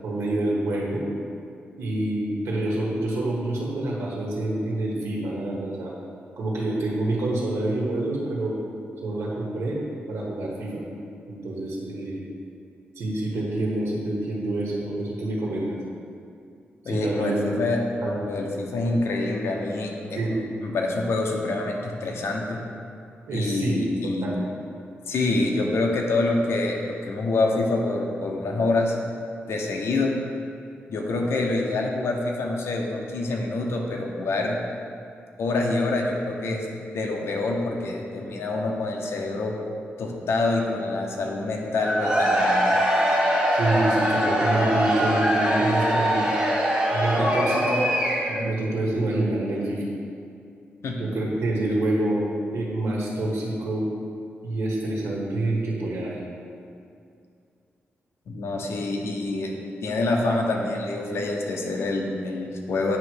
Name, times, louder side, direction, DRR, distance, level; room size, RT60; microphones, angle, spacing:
voice 1, 0.0-1.0 1.8-5.9 6.4-8.6 9.0-9.8 10.1-10.8 11.3-12.2 12.9-15.8 16.8-17.6 18.0-18.2 20.2-20.3 23.3-23.7 24.0-24.4 43.5-46.3 46.9-47.9 48.2-49.8 51.0-52.2 52.5-53.9 54.4-56.2, right 2 dB, 90° right, -3 dB, 1.3 m, -27 dB
voice 2, 16.8-17.8 18.2-22.6 23.3-24.3 25.1-29.0 29.5-30.1 30.9-34.6 35.4-36.7 36.9-39.6 40.0-42.8 50.8-51.0 58.3-59.5 59.8-63.0, left 2 dB, 80° left, 0 dB, 0.9 m, -26 dB
Cheering / Crowd, 41.7-48.5, equal, 15° right, 1.4 m, -22 dB
8.8 x 3.1 x 6.2 m, 2.4 s
wide cardioid pair, 115°, 4 cm